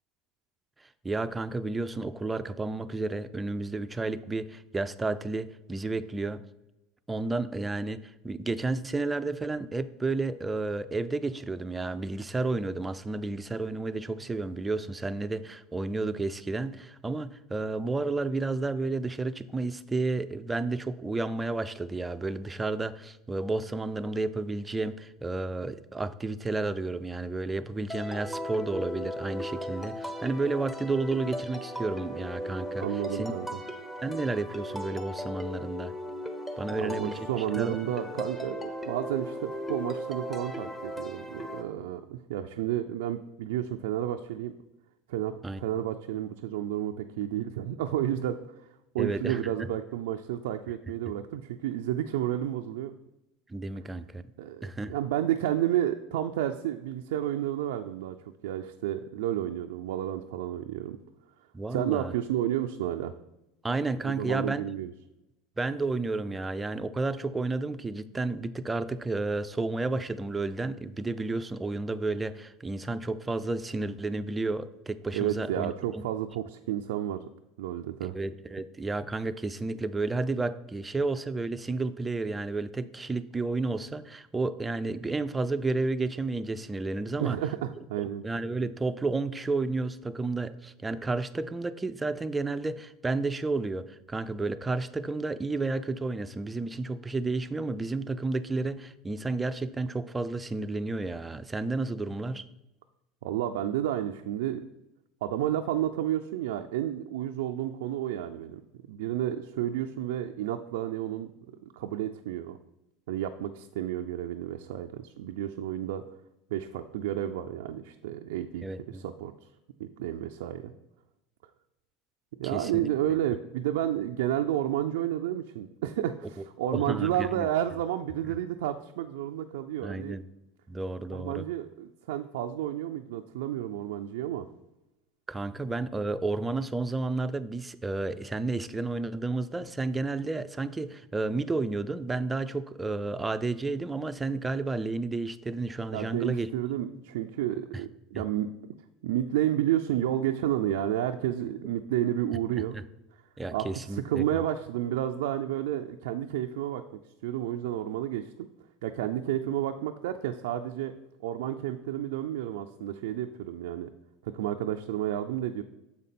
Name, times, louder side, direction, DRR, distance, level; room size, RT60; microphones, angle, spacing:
voice 1, 0.8-6.4 7.1-32.9 33.1-33.4 34.0-35.9 36.6-37.9 45.4-45.6 49.0-49.4 53.5-54.3 54.6-54.9 61.5-62.1 63.6-64.6 65.6-76.0 78.0-87.4 88.2-102.4 118.6-119.0 122.4-122.7 126.7-127.5 129.8-130.2 130.7-131.4 135.3-146.5 147.7-147.8 148.1-148.2 152.7-152.8 153.4-154.4, right 3 dB, 15° right, 11 dB, 0.4 m, -31 dB
sound 1, 27.9-41.6, equal, 10° left, 1.0 m, -37 dB
voice 2, 32.8-33.6 36.8-44.5 45.1-48.4 48.9-52.9 54.4-61.0 61.7-63.1 64.0-64.9 75.1-77.2 77.6-78.2 87.2-88.2 103.2-104.6 105.2-108.6 108.9-111.3 111.7-112.6 113.1-116.0 116.5-119.3 119.8-120.7 122.4-130.2 131.1-134.4 145.9-148.5 149.0-152.8 153.5-156.8 157.2-158.5 158.8-160.9 161.2-163.9 164.2-165.6, right 12 dB, 80° right, 4 dB, 0.3 m, -31 dB
7.0 x 5.2 x 4.2 m, 0.92 s
supercardioid pair, 100°, 0 cm